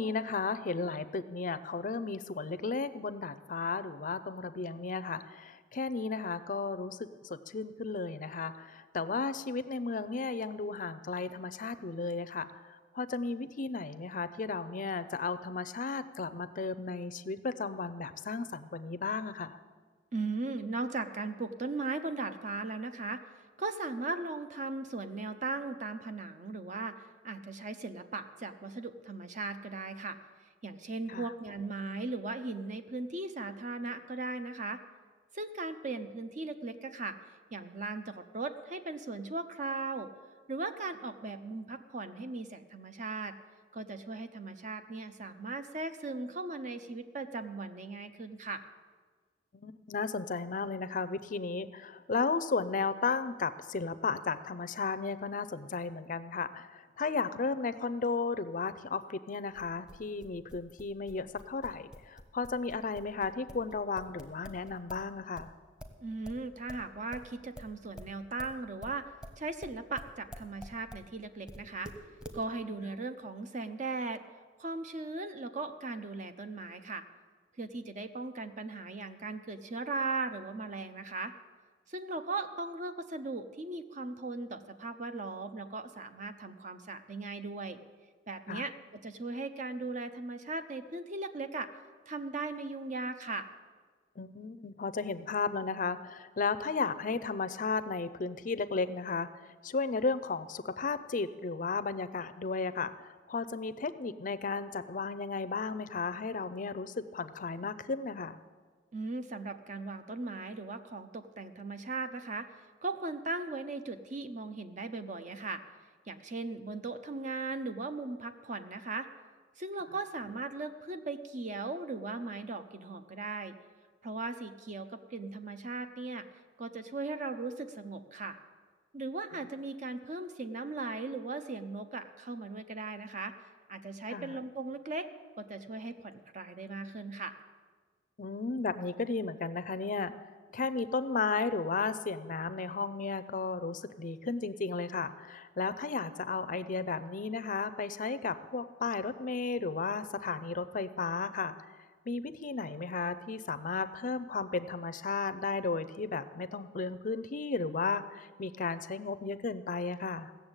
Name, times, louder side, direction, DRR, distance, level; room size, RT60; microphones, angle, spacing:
voice 1, 0.0-7.0 7.2-12.5 12.9-19.6 31.1-31.3 49.5-65.5 88.5-88.7 94.2-108.4 134.1-134.4 138.2-140.1 140.5-151.5 152.1-160.3, left 4 dB, 45° left, 14 dB, 0.5 m, -34 dB
voice 2, 20.1-23.2 23.6-30.2 30.6-34.8 35.3-37.2 37.5-40.1 40.5-43.4 43.7-48.6 66.0-69.1 69.4-71.9 72.3-74.2 74.6-77.0 77.6-81.3 81.9-87.8 88.3-88.7 89.0-91.7 92.1-93.5 108.9-112.5 112.8-115.6 116.1-119.1 119.6-123.5 124.0-126.2 126.6-128.4 128.9-133.3 133.7-135.1 135.4-137.4, right 3 dB, 45° right, 9 dB, 0.8 m, -38 dB
sound 1, 59.5-65.1 65.3-71.1 71.5-72.4, equal, 5° right, 1.0 m, -48 dB
16.0 x 7.1 x 8.9 m, 1.5 s
head